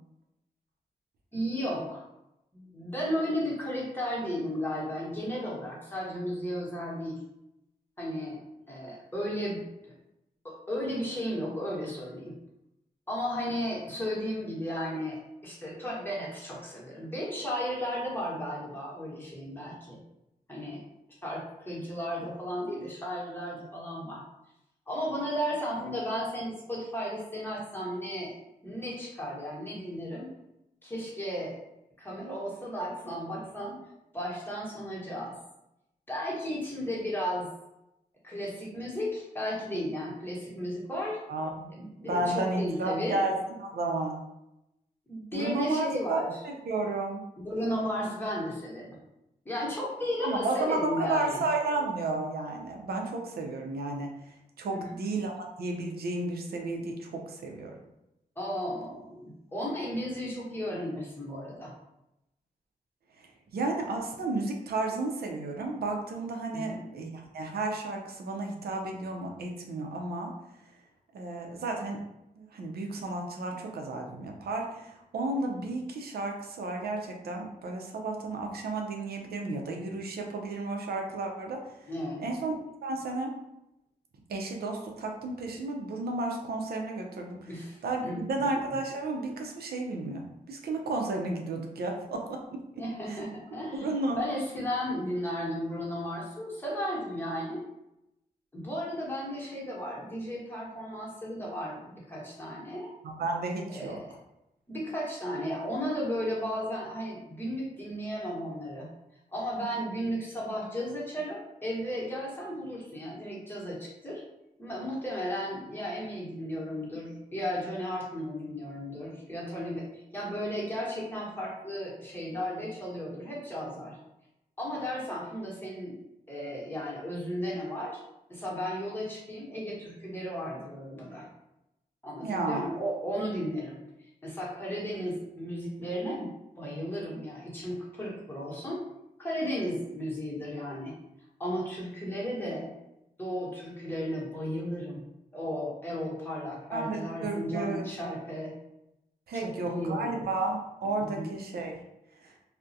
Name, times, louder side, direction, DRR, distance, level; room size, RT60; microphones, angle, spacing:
voice 1, 1.3-2.0 2.5-7.2 8.0-8.4 8.7-9.7 10.4-12.3 13.1-20.0 20.5-20.8 21.2-24.2 24.9-28.3 28.6-30.3 30.8-31.5 32.0-33.8 34.1-35.4 36.1-37.5 38.2-41.2 41.7-43.2 45.1-46.4 47.4-49.0 49.4-51.4 54.7-54.9 58.4-61.7 66.5-66.8 81.9-82.2 87.5-88.2 92.8-97.6 98.5-102.9 103.7-104.2 104.7-108.9 109.3-114.2 114.6-124.0 124.6-126.0 126.3-128.0 128.3-131.3 132.0-136.3 136.6-138.8 139.2-141.0 141.4-142.7 143.2-145.0 145.3-148.5 149.3-150.2 151.0-151.3, equal, 15° left, -5 dB, 1.0 m, -34 dB
voice 2, 41.3-41.7 42.1-43.3 43.6-44.2 45.3-47.2 50.2-54.1 54.6-57.8 63.2-63.3 63.5-70.3 71.1-72.0 72.4-81.6 82.2-82.5 82.8-83.3 84.3-87.5 87.8-92.6 93.1-93.2 93.7-94.2 103.0-104.0 132.2-132.6 146.7-147.9 149.3-151.8 152.2-152.3, right 2 dB, 75° right, 2 dB, 0.5 m, -32 dB
2.3 x 2.1 x 2.6 m, 0.88 s
cardioid pair, 60°, 16 cm